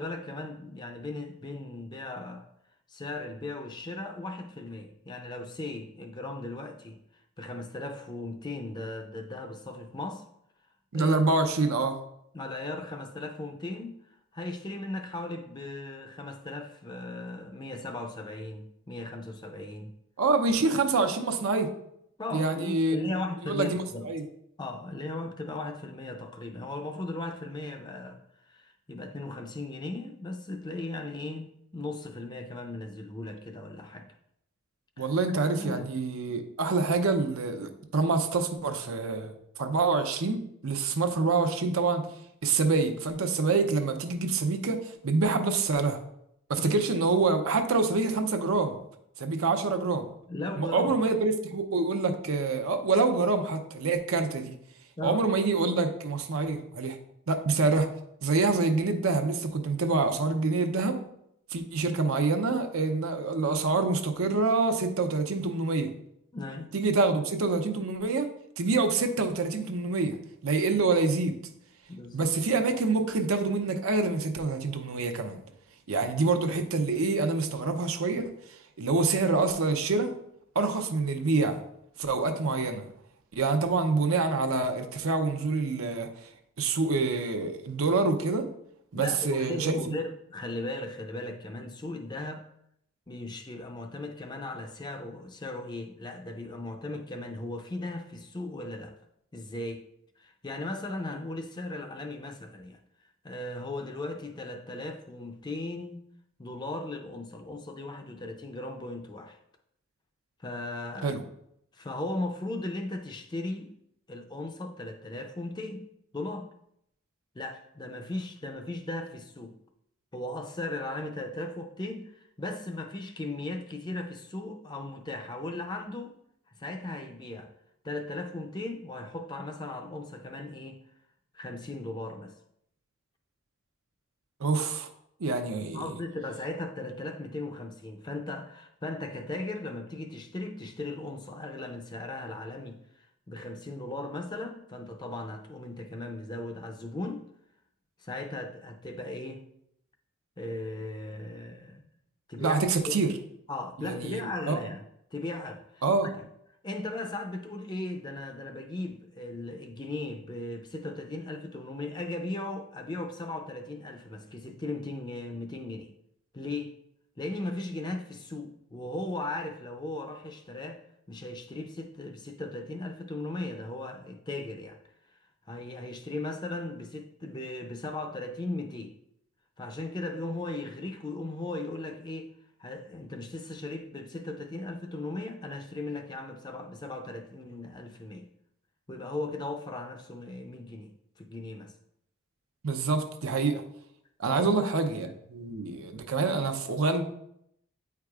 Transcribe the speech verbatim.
بالك كمان يعني بين بين بيع سعر البيع والشراء واحد في المية. يعني لو سي الجرام دلوقتي بخمسة آلاف ومتين، ده ده الدهب الصافي في مصر. ده ال اربعة وعشرين اه. على عيار خمسة آلاف ومتين هيشتري منك حوالي ب خمسة آلاف ومية وسبعة وسبعين مية وخمسة وسبعين. اه بيشيل خمسة وعشرين مصنعية اه يعني. اللي هي يقول لك واحد في المية دي بالظبط. مصنعية. اه اللي هي بتبقى واحد في المية تقريبا. هو المفروض الواحد في المية يبقى يبقى اتنين وخمسين جنيه، بس تلاقيه يعني ايه نص في المية كمان منزلهولك كده ولا حاجة. والله انت عارف يعني احلى حاجه ال- طالما هتستثمر في في اربعة وعشرين، الاستثمار في اربعة وعشرين طبعا السبائك. فانت السبائك لما بتيجي تجيب سبيكه بتبيعها بنفس سعرها. ما افتكرش ان هو حتى لو سبيكه خمسة جرام، سبيكه عشرة جرام، لا م- عمره ما يقدر يفتح بقه ويقول لك اه ولو جرام حتى اللي هي الكارت دي، عمره لا ما يجي يقول لك مصنعيه عليها، لا بسعرها زيها زي الجنيه الذهب. لسه كنت متابع اسعار الجنيه الذهب في شركه معينه ان الاسعار مستقره ستة وتلاتين تمنمية. لا تيجي تاخده ب ستة وتلاتين تمنمية تبيعه ب ستة وتلاتين تمنمية، لا يقل ولا يزيد. بس بالظبط. في اماكن ممكن تاخده منك اغلى من ستة وتلاتين تمنمية كمان. يعني دي برضو الحته اللي ايه انا مستغربها شويه، اللي هو سعر اصلا الشراء ارخص من البيع في اوقات معينه. يعني طبعا بناء على ارتفاع ونزول ال- السوق آه، الدولار وكده. لا بس آه، وغير شايف. وغير خلي بالك خلي بالك كمان سوق الذهب مش بيبقى معتمد كمان على سعره سعره ايه، لا ده بيبقى معتمد كمان هو في دهب في السوق ولا لا. ازاي؟ يعني مثلا هنقول السعر العالمي مثلا يعني آه هو دلوقتي تلاتة آلاف ومتين دولار للأونصة. الأونصة دي واحد وتلاتين جرام بوينت واحد. ف حلو. فهو المفروض ان انت تشتري الأونصة ب تلاتة آلاف ومتين دولار. لا ده مفيش ده مفيش دهب في السوق. هو اه السعر العالمي تلاتة آلاف ومتين، بس مفيش كميات كتيرة في السوق او متاحة، واللي عنده ساعتها هيبيع تلاتة آلاف ومتين وهيحط على مثلا على الأونصة كمان ايه خمسين دولار مثلا. اوف قصدي يعني. تبقى ساعتها ب تلاتة آلاف ومتين وخمسين. فانت فانت كتاجر لما بتيجي تشتري بتشتري الأونصة اغلى من سعرها العالمي ب خمسين دولار مثلا، فانت طبعا هتقوم انت كمان مزود على الزبون. ساعتها هت- هتبقى ايه آه، لا تبيع. هتكسب كتير. اه لا تبيع يعني اغلى، اه يعني تبيع اغلى. اه. طيب انت بقى ساعات بتقول ايه ده انا ده انا بجيب ال- الجنيه ب ستة وتلاتين الف وتمنمية، اجي ابيعه ابيعه ب سبعة وتلاتين الف بس كسبت لي ميتين ميتين جنيه. ليه؟ لان مفيش جنيهات في السوق، وهو عارف لو هو راح اشتراه مش هيشتريه ب ستة وتلاتين الف وتمنمية. ده هو التاجر يعني هي هيشتريه مثلا بست ب سبعة وتلاتين ميتين. فعشان كده بيقوم هو يغريك ويقوم هو يقول لك ايه ه... انت مش لسه شاريه ب ستة وتلاتين الف وتمنمية، انا هشتريه منك يا عم ب سبعة وتلاتين الف ومية. ويبقى هو كده وفر على نفسه مية جنيه في الجنيه مثلا. بالظبط دي حقيقة. انا عايز اقول لك فهو حاجة يعني، ده كمان انا في اوغندا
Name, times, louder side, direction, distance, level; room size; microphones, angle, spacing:
voice 1, 0.0-2.5 2.9-10.3 10.9-11.2 12.3-14.0 14.3-19.9 22.2-24.1 24.6-28.2 28.5-34.1 35.0-35.1 35.6-35.9 46.6-46.7 50.3-51.0 55.0-55.2 66.3-66.7 71.9-72.3 88.9-92.5 93.1-99.0 99.3-99.9 100.2-106.1 106.4-109.4 110.4-111.2 111.7-113.7 114.1-115.9 116.1-116.5 117.3-119.5 120.1-126.2 126.5-127.5 127.8-130.8 131.3-132.3 135.7-147.2 148.0-149.4 150.4-151.9 152.3-152.9 153.5-154.9 155.1-156.1 156.6-165.9 166.3-166.7 167.2-170.8 171.1-174.8 175.1-175.2 175.5-178.9 179.6-182.3 182.6-188.3 188.9-191.7 194.2-194.7, left 2 dB, 20° left, 0.4 m, -37 dB
voice 2, 10.9-12.0 20.2-21.7 22.3-23.1 23.5-24.2 35.0-42.1 42.4-46.0 46.5-48.8 49.2-50.1 50.6-54.5 55.0-57.0 57.3-57.9 58.2-61.0 61.5-65.9 66.7-68.3 68.6-70.2 70.4-71.3 72.1-75.4 75.9-80.1 80.5-81.6 82.0-82.9 83.3-86.1 86.6-88.4 88.9-89.8 111.0-111.2 134.4-134.9 135.2-135.8 152.4-153.1 153.8-154.6 155.8-156.1 192.6-193.6 194.2-197.0, right 3 dB, 85° right, 0.7 m, -26 dB
8.9 x 4.7 x 2.4 m
head